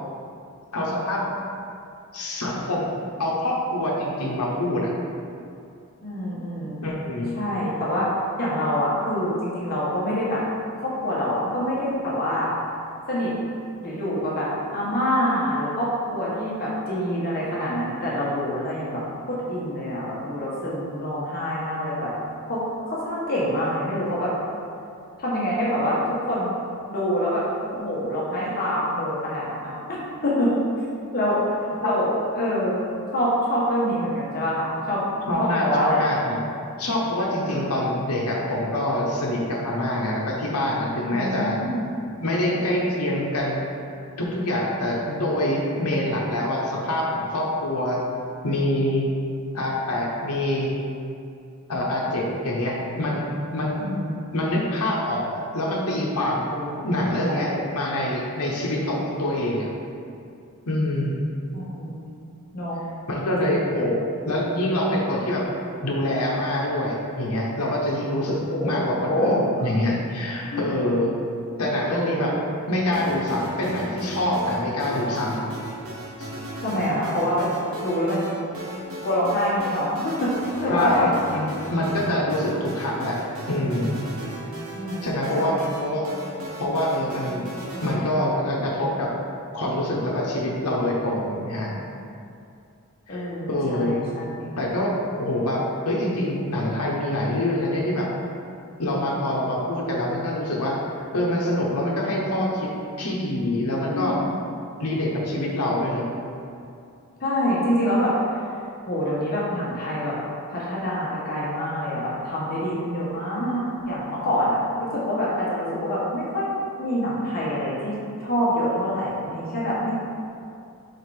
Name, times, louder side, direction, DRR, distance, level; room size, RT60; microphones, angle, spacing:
voice 1, 0.7-1.2 2.1-2.9 3.2-4.9 6.8-7.3 31.8-31.9 35.3-36.4 36.8-41.6 42.2-43.6 44.2-48.0 48.4-49.1 49.5-50.8 51.7-53.9 54.3-55.2 55.5-56.5 56.8-59.7 60.7-61.1 63.1-64.0 64.3-65.4 65.8-71.1 71.6-72.3 72.7-75.4 76.2-76.3 80.7-83.2 83.5-83.9 85.0-86.0 86.6-87.5 87.8-89.1 89.5-91.7 93.1-94.0 94.6-98.1 98.8-100.7 101.1-102.7 103.0-104.2 104.8-106.0, left 1 dB, 90° left, -3 dB, 1.0 m, -25 dB
voice 2, 6.0-6.7 7.3-8.1 8.4-10.4 10.8-12.5 13.1-13.3 13.8-14.5 14.7-19.0 19.3-22.1 22.5-24.3 25.2-26.5 26.9-27.4 27.7-30.0 30.2-30.5 31.1-32.8 33.1-35.0 35.4-36.0 37.4-37.7 41.1-41.9 42.4-42.6 53.8-54.2 56.4-56.9 57.2-57.6 61.5-62.0 62.5-62.8 63.4-63.7 68.5-69.4 70.5-70.7 71.9-72.4 76.6-78.3 79.0-81.1 84.8-85.7 93.1-94.5 103.9-104.3 107.2-108.1 108.9-110.1 110.5-120.0, equal, 45° left, -7 dB, 1.1 m, -26 dB
chiptune melody, 72.9-87.9, right 1 dB, 65° right, 1.2 m, -36 dB
4.6 x 4.4 x 4.9 m, 2.5 s
head